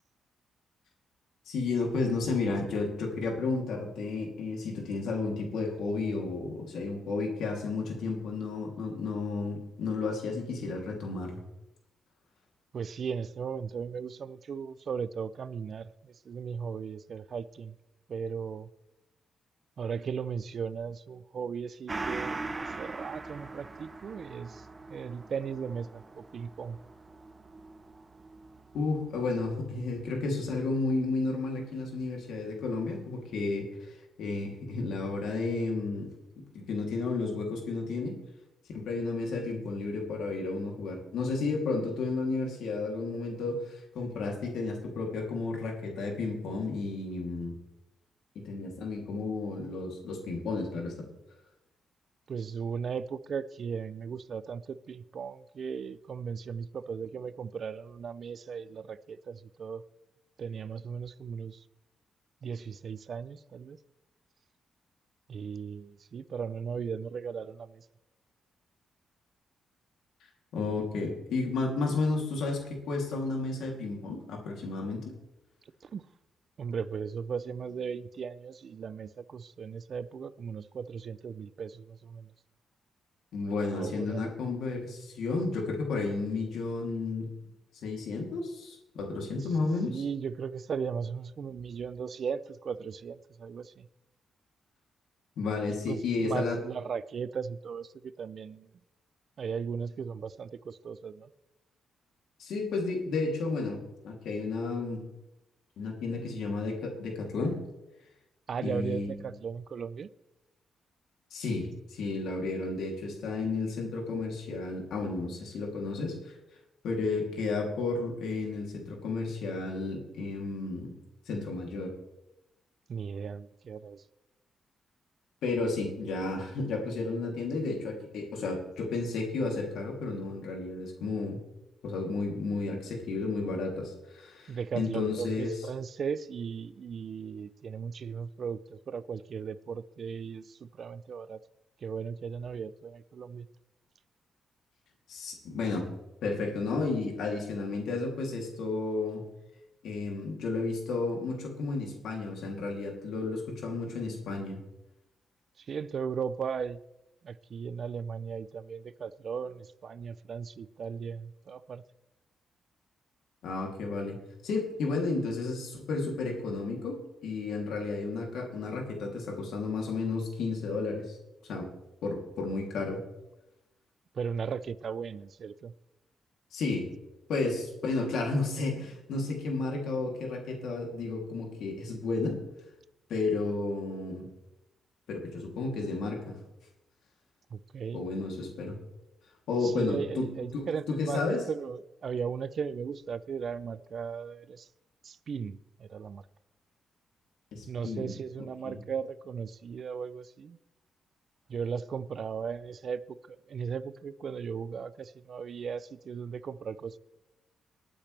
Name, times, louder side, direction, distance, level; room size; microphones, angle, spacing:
voice 1, 1.5-11.4 28.7-36.1 36.4-38.2 38.7-47.5 48.3-50.9 70.5-75.1 83.3-87.3 87.8-90.0 95.4-96.6 102.4-105.0 105.8-107.6 108.6-109.1 111.3-116.4 116.8-121.0 121.3-121.9 125.4-131.4 131.8-135.6 145.1-145.9 146.2-149.2 149.8-154.6 163.4-164.2 164.4-171.2 171.4-171.7 172.0-173.0 176.5-176.9 177.3-182.4 183.1-184.3 185.1-186.4 187.9-188.8 189.5-191.4 197.5-198.1 198.6-198.8, left 3 dB, 80° left, 2.9 m, -32 dB
voice 2, 12.7-17.8 18.1-18.7 19.8-26.8 52.3-59.8 60.4-61.6 62.4-63.8 65.3-67.8 75.9-76.0 76.6-82.3 83.7-84.3 89.4-89.5 89.9-93.9 95.6-98.7 99.4-101.3 108.5-110.1 122.9-124.0 134.5-141.4 141.8-143.5 155.6-156.8 157.2-161.8 174.1-175.7 187.5-188.0 189.6-194.7 195.0-196.2 197.7-200.6 201.5-207.0, right 6 dB, 55° right, 0.4 m, -37 dB
Gong, 21.9-30.8 31.2-31.3, right 3 dB, 30° right, 0.9 m, -42 dB
19.0 x 8.7 x 3.3 m
cardioid pair, 90°, 0 cm